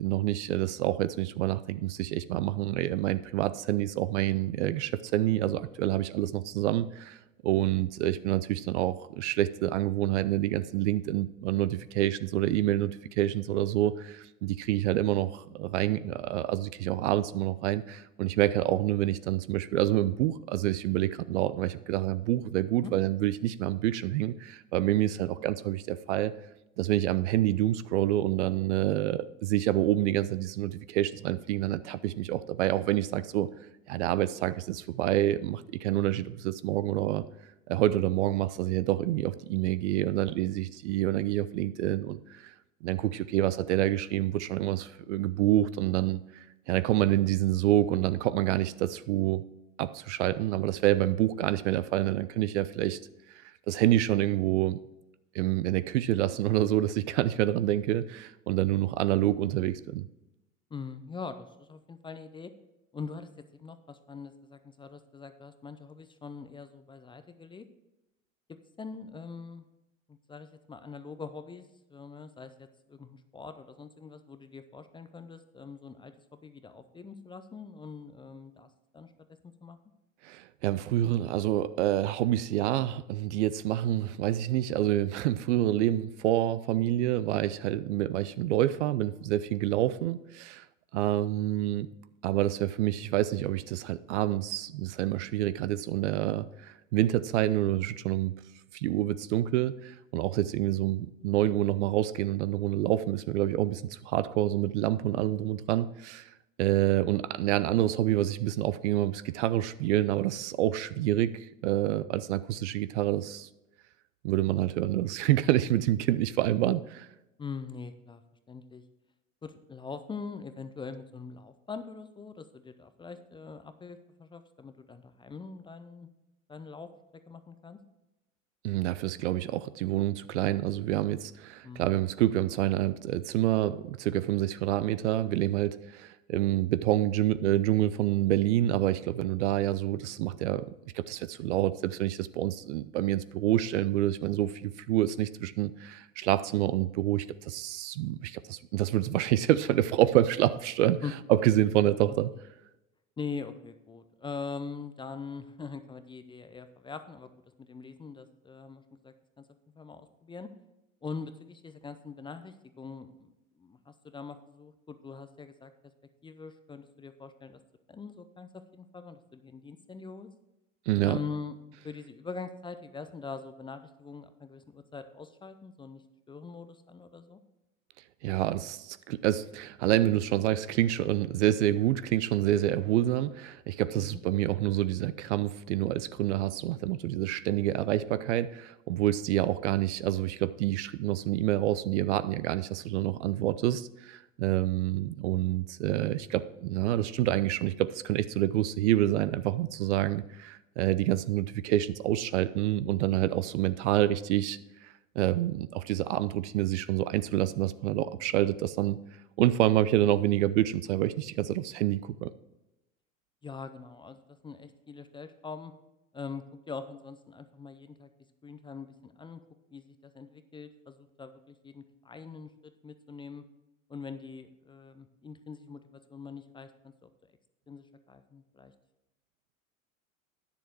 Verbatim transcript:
noch nicht äh, das ist auch jetzt, wenn ich drüber nachdenke, müsste ich echt mal machen. Äh, mein privates Handy ist auch mein, äh, Geschäftshandy. Also, aktuell habe ich alles noch zusammen und, äh, ich bin natürlich dann auch schlechte Angewohnheiten, ne, die ganzen LinkedIn-Notifications oder E-Mail-Notifications oder so, die kriege ich halt immer noch rein, äh, also, die kriege ich auch abends immer noch rein. Und ich merke halt auch, ne, wenn ich dann zum Beispiel also, mit dem Buch also, ich überlege grad laut, weil ich habe gedacht, ein Buch wäre gut, weil dann würde ich nicht mehr am Bildschirm hängen. Weil bei mir ist halt auch ganz häufig der Fall, dass wenn ich am Handy doomscrolle und dann, äh, sehe ich aber oben die ganze Zeit diese Notifications reinfliegen, dann ertappe ich mich auch dabei, auch wenn ich sage so: „Ja, der Arbeitstag ist jetzt vorbei, macht eh keinen Unterschied, ob du's jetzt morgen oder äh, heute oder morgen machst“, dass ich ja doch irgendwie auf die E-Mail gehe und dann lese ich die und dann gehe ich auf LinkedIn und dann gucke ich: „Okay, was hat der da geschrieben? Wurde schon irgendwas f gebucht?“ Und dann ja, dann kommt man in diesen Sog und dann kommt man gar nicht dazu, abzuschalten. Aber das wäre ja beim Buch gar nicht mehr der Fall, ne? Dann könnte ich ja vielleicht das Handy schon irgendwo im in der Küche lassen oder so, dass ich gar nicht mehr dran denke und dann nur noch analog unterwegs bin. Mhm, ja, das ist auf jeden Fall 'ne Idee. Und du hattest jetzt eben noch was Spannendes gesagt, und zwar du hast gesagt, du hast manche Hobbys schon eher so beiseite gelegt. Gibt's denn, ähm, sage ich jetzt mal, analoge Hobbys, äh, ne, sei es jetzt irgend 'n Sport oder sonst irgendwas, wo du dir vorstellen könntest, ähm, so 'n altes Hobby wieder aufleben zu lassen und, ähm, das dann stattdessen zu machen? Ja, im früheren also, äh, Hobbys ja, die jetzt machen, weiß ich nicht. Also, im früheren Leben vor Familie war ich halt mi war ich 'n Läufer, bin sehr viel gelaufen. Ähm, aber das wäre für mich ich weiß nicht, ob ich das halt abends das ist halt immer schwierig, grad jetzt so in der Winterzeit, ne, sch schon um vier Uhr wird's dunkel und auch jetzt irgendwie so um neun Uhr noch mal rausgehen und dann 'ne Runde laufen, ist mir, glaube ich, auch 'n bisschen zu hardcore, so mit Lampe und allem drum und dran. Äh, und a ja, 'n anderes Hobby, was ich 'n bisschen aufgegeben habe, ist Gitarre spielen, aber das ist auch schwierig, äh, als 'ne akustische Gitarre, das würde man halt hören, ne? Das kann ich mit dem Kind nicht vereinbaren. Mhm, ne, klar, verständlich. Gut, Laufen, eventuell mit so 'nem Laufband oder so, dass du dir da vielleicht, äh, Abhilfe verschaffst, damit du dann daheim dein deine Laufstrecke machen kannst? Hm, dafür ist, glaube ich, auch die Wohnung zu klein. Also, wir haben jetzt klar, Mhm. wir haben das Glück, wir haben zweieinhalb, äh, Zimmer, circa fünfundsechzig Quadratmeter. Wir leben halt im Beton-Dschim äh, Dschungel von Berlin, aber ich glaube, wenn du da ja so das macht ja ich glaube, das wäre zu laut, selbst wenn ich das bei uns in bei mir ins Büro stellen würde. Ich meine, so viel Flur ist nicht zwischen Schlafzimmer und Büro. Ich glaube, das ich glaube, das das würde wahrscheinlich selbst meine Frau beim Schlafen stören, abgesehen von der Tochter. Ne, okay, gut. Ähm, dann kann man die Idee ja eher verwerfen, aber gut, das mit dem Lesen, das, äh, haben wir schon gesagt, das kannst du auf jeden Fall mal ausprobieren. Und bezüglich dieser ganzen Benachrichtigungen, hast du da mal versucht gut, du hast ja gesagt, perspektivisch könntest du dir vorstellen, das zu trennen, so klang's auf jeden Fall mal, dass du dir 'n Diensthandy holst. Hm, ja. Ähm, für diese Übergangszeit, wie wär's denn da so Benachrichtigungen ab 'ner gewissen Uhrzeit ausschalten, so 'n Nicht-Stören-Modus an oder so? Ja, es k es allein, wenn du's schon sagst, klingt schon sehr, sehr gut, klingt schon sehr, sehr erholsam. Ich glaube, das ist bei mir auch nur so dieser Krampf, den du als Gründer hast, so nach dem Motto, diese ständige Erreichbarkeit, obwohl's die ja auch gar nicht also, ich glaube, die schicken noch so 'ne E-Mail raus und die erwarten ja gar nicht, dass du dann noch antwortest. Ähm, und, äh, ich glaube, na, das stimmt eigentlich schon. Ich glaube, das könnte echt so der größte Hebel sein, einfach mal zu sagen, äh, die ganzen Notifications ausschalten und dann halt auch so mental richtig, ähm, auf diese Abendroutine sich schon so einzulassen, dass man halt auch abschaltet, dass dann und vor allem habe ich ja dann auch weniger Bildschirmzeit, weil ich nicht die ganze Zeit aufs Handy gucke. Ja, genau. Also, das sind echt viele Stellschrauben. Ähm, guck dir auch ansonsten einfach mal jeden Tag die Screentime 'n bisschen an, guck, wie sich das entwickelt, versuch da wirklich jeden kleinen Schritt mitzunehmen. Und wenn die, ähm, intrinsische Motivation mal nicht reicht, kannst du auch zu extrinsischer greifen, vielleicht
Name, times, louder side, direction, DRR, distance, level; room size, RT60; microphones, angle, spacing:
voice 1, 0.0-7.2 7.4-26.3 26.8-33.5 33.9-37.2 37.7-42.5 42.8-46.2 46.7-49.4 49.8-53.0 53.7-54.8 55.3-60.1 80.2-90.6 90.9-91.9 92.2-98.3 98.7-106.3 106.6-113.5 114.2-117.1 128.6-151.0 151.3-152.3 170.9-171.2 178.2-204.9 205.2-209.0 209.4-212.3, right 14 dB, 60° right, 16 dB, 0.5 m, -27 dB
voice 2, 60.7-62.5 62.9-67.7 68.5-69.6 70.1-79.1 79.4-79.8 117.4-118.2 118.5-118.8 119.4-126.1 126.5-126.9 127.3-127.8 131.6-132.0 151.0-151.1 153.2-157.3 157.6-159.5 159.7-160.5 161.0-165.7 166.2-167.6 167.9-170.3 171.0-171.6 171.8-176.0 176.3-177.4 183.9-184.2 213.4-215.7 216.1-218.1 218.4-219.4 219.7-223.4 223.9-227.1 227.7-228.7, left 5 dB, 10° left, 10 dB, 0.5 m, -43 dB
10.0 x 6.9 x 4.6 m, 0.93 s
figure-of-eight pair, 80°, 40 cm